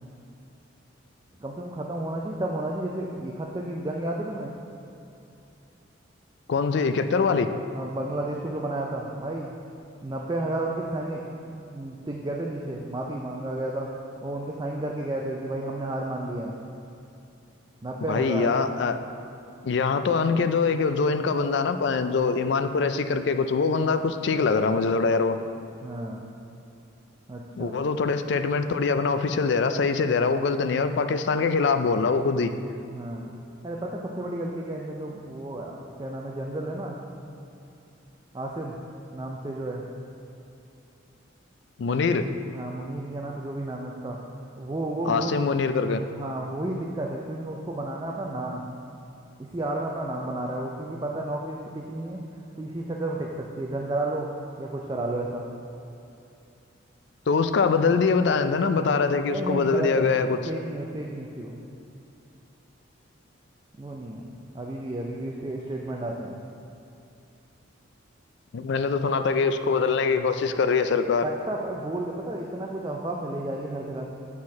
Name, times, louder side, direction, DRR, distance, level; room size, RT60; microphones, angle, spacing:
voice 1, 1.4-4.5 7.7-9.5 10.0-11.2 11.7-13.9 14.2-16.6 17.8-18.5 25.8-26.3 27.3-27.8 32.9-33.3 33.6-37.0 38.3-38.7 39.1-39.8 42.5-44.2 44.6-45.4 46.1-48.6 49.5-52.2 52.6-54.3 54.6-55.4 59.3-60.1 60.5-61.6 63.8-64.3 64.5-66.4 71.2-74.1, right 1 dB, 20° right, -1 dB, 0.4 m, -32 dB
voice 2, 6.5-7.5 18.1-19.0 19.6-25.4 27.5-32.5 41.8-42.3 45.1-46.0 57.3-60.4 68.5-71.3, left 4 dB, 55° left, 9 dB, 0.3 m, -23 dB
8.4 x 4.2 x 4.7 m, 2.7 s
head